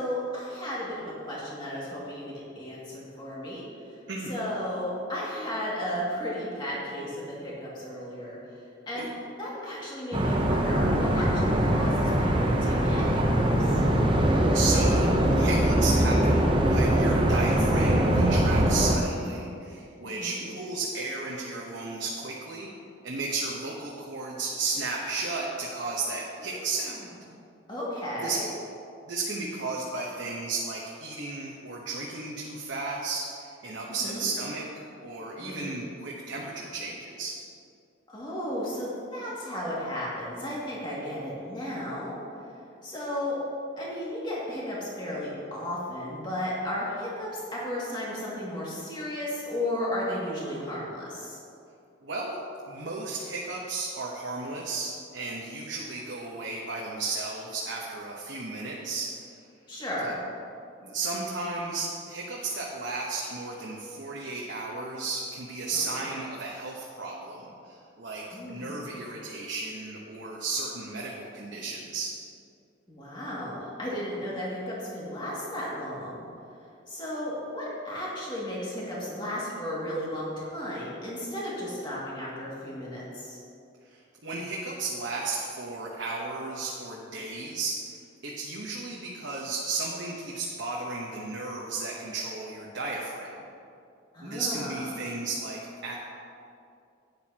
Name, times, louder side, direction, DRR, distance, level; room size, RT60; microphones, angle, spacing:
voice 1, 0.0-4.0 4.3-8.4 8.9-9.1 9.4-13.8 20.0-20.5 26.4-26.7 27.7-28.5 34.0-34.3 35.4-35.9 38.1-42.1 42.8-43.4 43.8-51.4 59.7-60.1 65.7-65.8 68.3-68.8 72.9-76.3 76.9-83.4 94.1-94.7, left 1 dB, 20° left, -6 dB, 2.2 m, -34 dB
sound 1, 10.1-19.0, right 1 dB, 25° right, 0.7 m, -22 dB
voice 2, 14.5-22.7 23.0-27.0 28.2-28.4 29.1-34.7 35.0-37.3 52.0-52.4 52.7-59.1 60.0-60.1 60.8-72.1 83.8-88.0 88.2-93.5 94.2-95.9, right 3 dB, 65° right, -4 dB, 1.0 m, -34 dB
12.0 x 9.4 x 2.9 m, 2.5 s
head